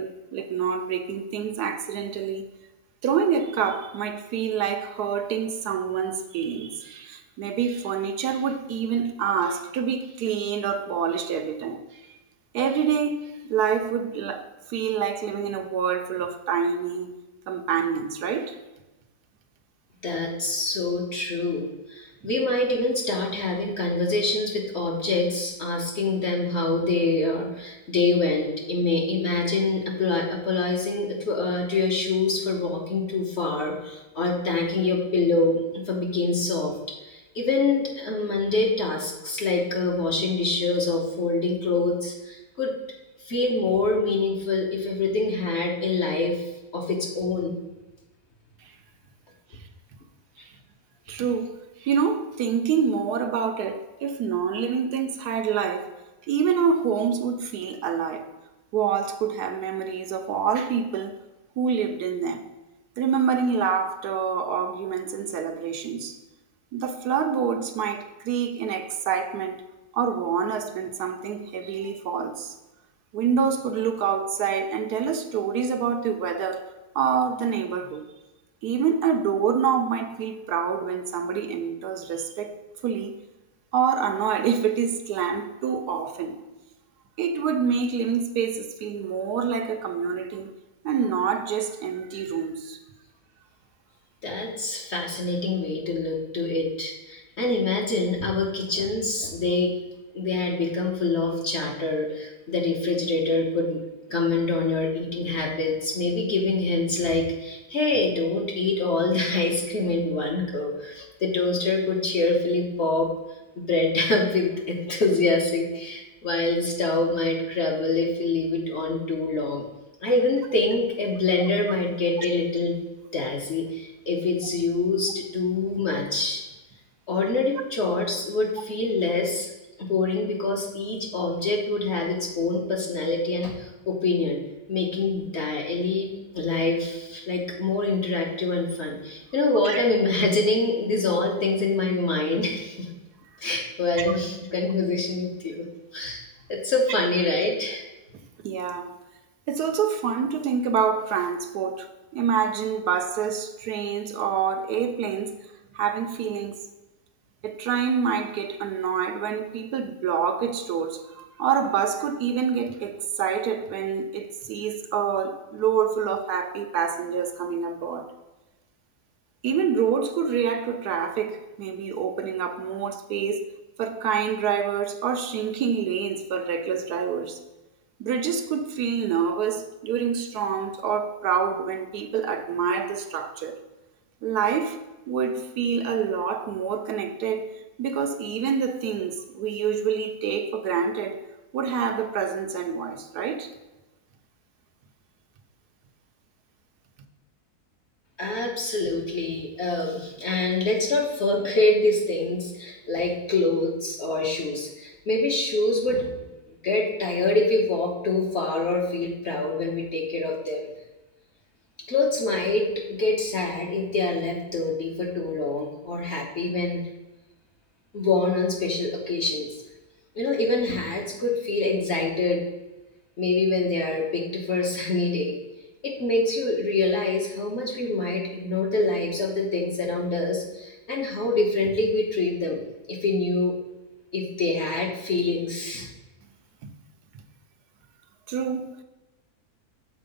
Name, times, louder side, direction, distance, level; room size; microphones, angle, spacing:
voice 1, 0.0-2.5 3.0-12.1 12.5-17.2 17.5-18.6 22.2-22.3 48.6-48.7 51.1-55.9 56.2-58.3 58.7-61.2 61.6-62.4 63.0-66.2 66.7-69.6 69.9-72.5 73.1-78.1 78.6-82.6 82.8-83.2 83.7-86.4 87.2-90.5 90.8-92.8 139.7-139.8 148.4-149.0 149.5-155.4 155.7-156.7 157.4-168.1 169.4-173.5 173.8-177.4 178.0-183.6 184.2-184.8 185.1-187.5 187.8-191.2 191.5-193.5 237.1-237.2 238.3-238.8, right 7 dB, 85° right, 1.3 m, -26 dB
voice 2, 20.0-36.7 37.0-42.7 43.2-47.6 94.2-99.7 100.1-103.8 104.1-113.1 113.6-119.6 120.0-122.8 123.1-126.4 127.1-129.5 129.8-134.4 134.7-142.9 143.4-145.7 145.9-147.8 198.2-206.1 206.6-210.7 211.9-216.8 217.9-219.5 220.1-222.4 223.2-225.4 225.8-232.6 232.9-233.5 234.1-235.9, left 3 dB, 50° left, 1.2 m, -25 dB
6.7 x 4.4 x 5.3 m
omnidirectional pair, 1.7 m